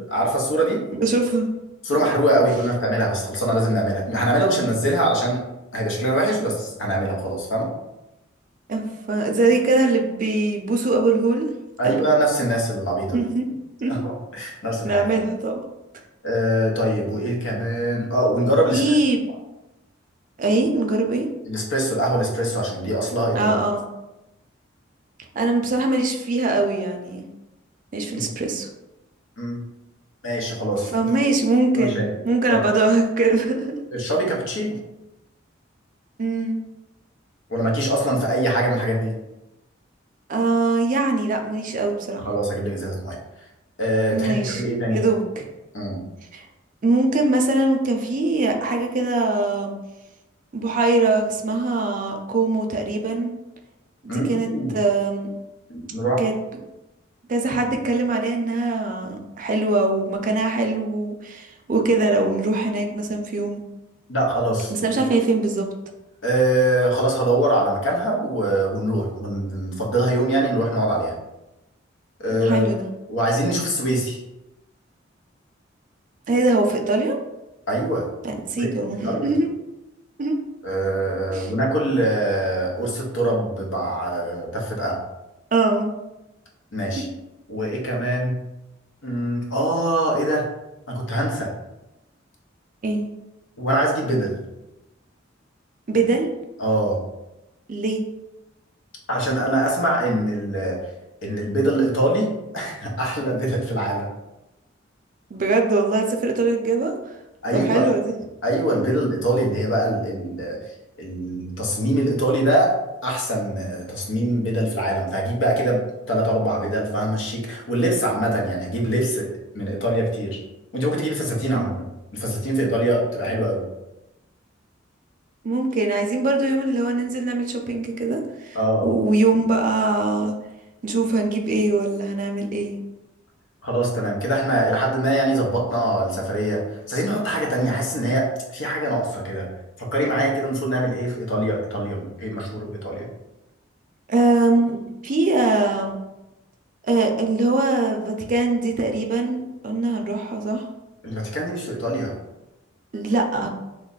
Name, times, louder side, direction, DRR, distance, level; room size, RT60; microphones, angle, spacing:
voice 1, 0.1-0.8 1.8-5.4 5.7-7.7 11.8-13.2 13.9-15.0 16.2-18.8 21.5-23.5 28.1-28.2 29.4-29.6 30.2-30.9 31.7-32.1 32.5-32.6 33.9-34.7 37.5-39.1 42.2-43.2 43.8-45.0 45.7-46.0 54.1-54.7 55.7-56.2 64.1-64.7 66.2-71.2 72.2-72.7 73.1-74.2 77.7-78.1 78.6-78.7 79.0-79.3 80.6-85.0 86.7-87.0 87.5-88.4 89.0-90.5 90.9-91.5 93.6-94.3 96.6-97.0 99.1-100.8 101.2-104.1 107.4-107.9 108.4-110.6 111.0-112.8 113.0-119.3 119.5-120.4 120.7-121.7 122.1-123.6 128.5-128.9 133.6-139.5 139.8-143.1 151.0-152.2, right 1 dB, 85° left, 0 dB, 0.8 m, -23 dB
voice 2, 0.9-1.5 8.7-11.5 11.8-11.9 13.1-13.5 13.8-14.0 14.8-15.6 18.7-19.2 20.4-21.3 23.3-23.8 25.4-27.2 27.9-28.7 30.9-33.8 36.2-36.6 40.3-42.3 44.1-44.6 44.9-45.4 46.3-46.5 46.8-49.7 50.5-53.3 54.0-55.3 56.2-56.3 57.3-63.6 64.8-65.7 72.3-72.9 76.3-77.2 78.2-79.5 80.2-80.3 81.3-81.5 85.5-85.9 87.0-87.1 92.8-93.1 95.9-96.3 97.7-98.0 105.3-106.9 107.5-108.1 108.9-109.0 121.5-121.7 125.4-128.6 128.8-130.3 130.8-132.8 144.1-146.0 146.8-150.7 152.9-153.5, right 2 dB, 45° right, 4 dB, 0.4 m, -22 dB
3.1 x 2.1 x 3.8 m, 0.95 s
head